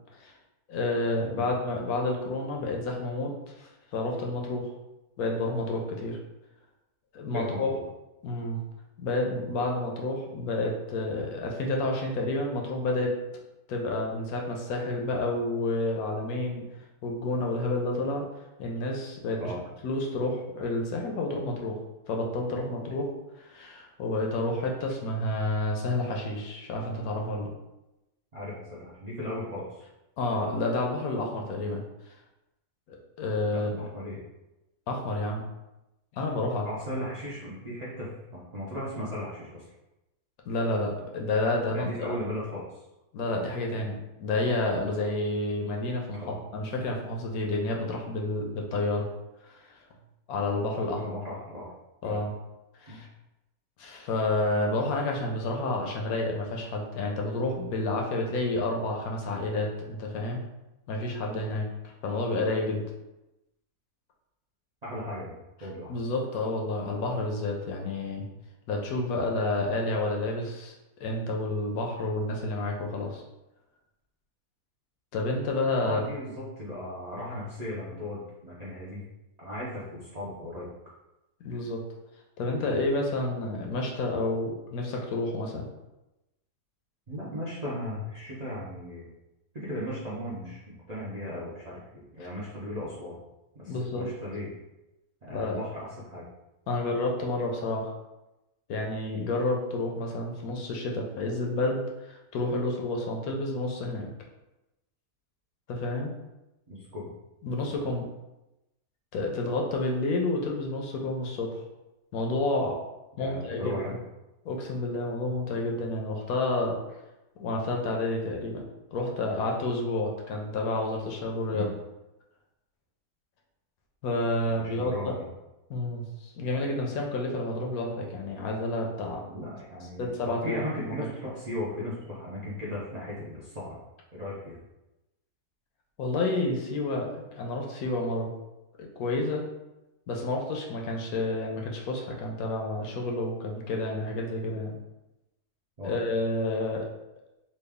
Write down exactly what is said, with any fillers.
آه بعد ما بعد الكورونا بقت زحمة موت، فروحت المطروح. بقيت بروح مطروح كتير. مطروح. مم. بقت بعد مطروح بقت آه، ألفين وتلاتة وعشرين تقريبا مطروح بدأت تبقى من ساعة ما الساحل بقى والعلمين والجونة والهبل ده طلع. الناس بقت مش اه. معاها فلوس تروح الساحل فبتروح مطروح، فبطلت أروح مطروح. وبقيت أروح حتة اسمها سهل حشيش، مش عارف أنت تعرفها ولا لأ. عارف السلاح دي في الاول خالص. اه لا، ده على البحر الأحمر تقريبا. لا، آه. احمر ايه؟ أحمر يا عم. أنا بروح على. اه، سهل حشيش في حته في في مطروح اسمها سهل حشيش اصلا. لا لا لا، ده ده, ده يعني دي في اول منطقة. البلد خالص. لا لا، دي حاجة تاني. ده هي زي مدينة في محافظة، اه. أنا مش فاكر هي في محافظة ايه، لأن هي بتروح بال... بالطيارة على البحر بتروح الأحمر. البحر الاحمر، اه. اه. اه. فبروح هناك عشان بصراحة عشان رايقة ما فيهاش حد، يعني انت بتروح بالعافية بتلاقي أربع خمس عائلات، انت فاهم. ما فيش حد هناك. فالموضوع بيبقى رايق جدا. احلى حاجه ده الجو ده. بالظبط اه والله، على البحر بالذات يعني. لا تشوف بقى لا قالع ولا لابس، انت والبحر والناس اللي معاك وخلاص. طب انت اه، بقى. دي بالظبط تبقى راحه نفسيه لما تقعد في مكان هادي مع عيلتك واصحابك وقرايبك. بالظبط. طب انت ايه مثلا مشتى او نفسك تروحه مثلا؟ لا، مشتى انا في الشتاء يعني. فكره المشتى عموما مش مقتنع بيها قوي، مش عارف ليه. يعني مشتى بيقولوا اسوان، بس بالظبط. مشتى ليه؟ يعني لا البحر احسن حاجه. انا جربت مره بصراحه. يعني جرب تروح مثلا في نص الشتاء في عز البرد، تروح الاقصر واسوان تلبس بنص هناك، انت فاهم. نص كم. بنص كم. ت- تتغطى بالليل وتلبس بنص كم الصبح. موضوع يا ممتع تجربه جدا. حلوه. اقسم بالله موضوع ممتع جدا، يعني رحتها وانا في ثالثه اعدادي تقريبا. رحت قعدت اسبوع، كان تبع وزاره الشباب والرياضه. امم. مش فبيقعد هجربها بقى. دي. مم. جميلة جدا، بس هي مكلفة لو هتروح لوحدك، يعني عايزة لها بتاع لا ست يعني، طب سبعة في آلاف اماكن، في ناس كيلومتر. بتروح سيوه وفي ناس بتروح اماكن كده في ناحيه الصحراء. ايه رايك فيها؟ والله سيوة، أنا رحت سيوة مرة، كويسة. بس ما رحتش، ما كانش يعني ما كانش فسحة، كان تبع شغل وكان كده يعني حاجات زي كده يعني. اه. أه.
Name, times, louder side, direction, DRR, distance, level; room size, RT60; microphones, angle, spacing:
voice 1, 0.7-4.7 5.2-6.2 7.1-7.7 8.2-8.6 9.0-13.1 13.7-16.7 17.0-18.3 18.6-19.5 19.8-21.8 22.1-23.1 23.4-27.5 30.2-31.8 32.9-33.7 34.9-35.4 36.1-36.7 40.5-42.2 43.1-49.1 49.4-49.7 50.3-51.1 52.0-52.3 52.8-53.1 53.8-60.4 60.9-62.8 65.9-68.2 68.7-73.2 75.1-76.0 81.4-81.8 82.4-85.7 93.7-94.1 95.3-95.6 96.7-97.9 98.7-104.1 105.7-106.1 107.4-108.0 109.1-111.6 112.1-112.8 113.2-113.8 114.4-116.8 117.4-118.6 118.9-121.7 124.0-125.1 125.7-129.2 130.0-131.1 136.0-138.3 138.8-139.4 140.1-144.8 145.8-146.9, left 2 dB, 75° left, 1 dB, 1.0 m, -30 dB
voice 2, 7.3-7.8 19.4-19.6 28.3-29.8 33.5-34.2 36.6-39.6 41.7-42.8 46.2-46.4 51.0-51.7 52.0-52.2 52.9-53.0 64.8-65.3 65.6-65.9 75.8-79.0 79.4-80.7 87.1-89.1 89.5-90.6 90.9-93.2 93.5-94.5 95.2-96.2 106.7-107.1 107.7-107.8 113.2-113.9 121.5-121.7 124.5-125.2 129.2-130.1 130.4-133.8 134.1-134.6 145.8-146.0, left 1 dB, 55° right, -8 dB, 0.4 m, -36 dB
3.1 x 2.3 x 3.4 m, 0.96 s
omnidirectional pair, 1.7 m